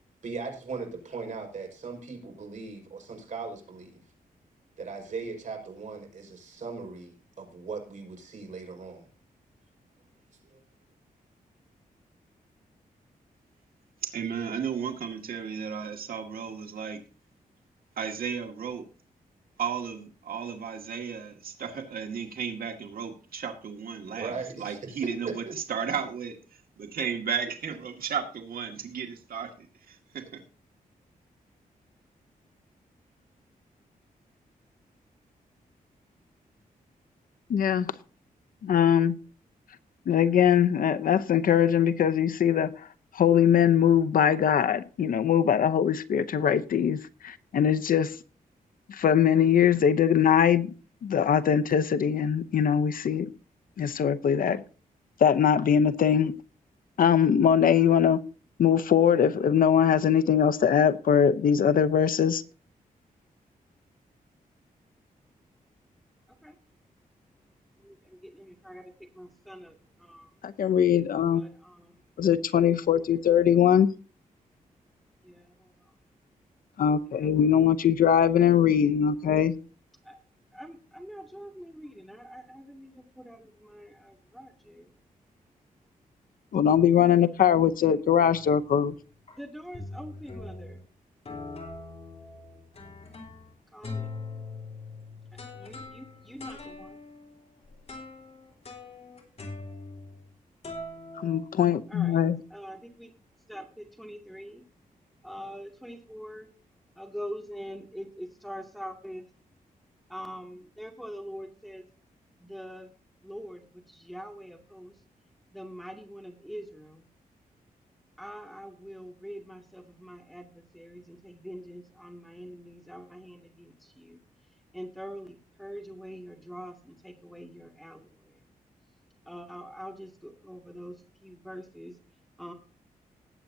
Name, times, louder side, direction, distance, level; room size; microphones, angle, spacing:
voice 1, 0.2-4.0 4.8-9.1 10.4-10.6 24.2-25.5, right 4 dB, 55° right, 5.2 m, -38 dB
voice 2, 14.0-17.0 18.0-18.9 19.6-30.4, right 7 dB, 80° right, 2.0 m, -34 dB
voice 3, 37.5-37.9 38.6-39.2 40.1-42.7 43.1-48.1 48.9-50.7 51.0-53.3 53.8-54.6 55.2-56.3 57.0-58.2 58.6-62.4 70.4-71.4 72.2-73.9 76.8-79.5 86.5-88.9 101.2-102.4, left 8 dB, 70° left, 0.8 m, -22 dB
voice 4, 67.8-70.4 71.3-72.0 72.9-73.2 75.2-75.9 77.2-77.6 80.0-80.2 80.5-84.9 89.4-90.8 93.7-94.1 95.3-97.0 101.9-102.2 102.5-103.1 103.5-104.6 105.2-106.5 107.0-109.3 110.1-111.9 112.4-112.9 113.2-114.9 115.5-117.1 118.2-124.2 124.7-128.4 129.3-132.0 132.4-132.5, equal, ahead, 2.4 m, -44 dB
sound 1, 88.3-88.7 89.3-89.4 89.7-90.8 91.3-93.5 93.8-100.4 100.6-102.0, left 3 dB, 45° left, 3.7 m, -42 dB
19.5 x 8.5 x 2.7 m
wide cardioid pair, 115°, 15 cm